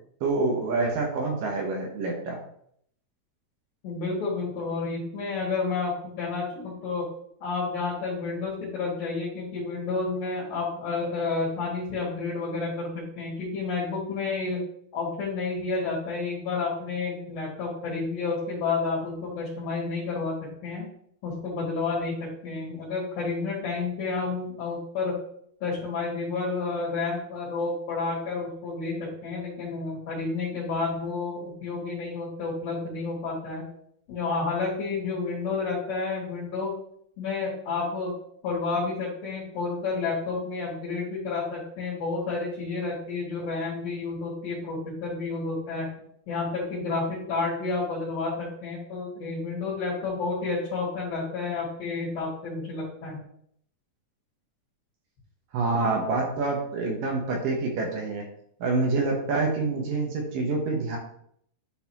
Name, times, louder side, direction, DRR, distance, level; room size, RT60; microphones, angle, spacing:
voice 1, 0.2-2.4 55.5-58.2 58.6-61.0, right 3 dB, 70° right, 0 dB, 2.4 m, -27 dB
voice 2, 3.8-7.0 7.4-14.6 14.9-20.4 20.6-20.8 21.2-25.1 25.6-33.6 34.1-36.7 37.2-38.1 38.4-45.9 46.3-53.2, left 4 dB, 65° left, -7 dB, 3.6 m, -30 dB
11.5 x 4.0 x 2.9 m, 0.67 s
omnidirectional pair, 4.6 m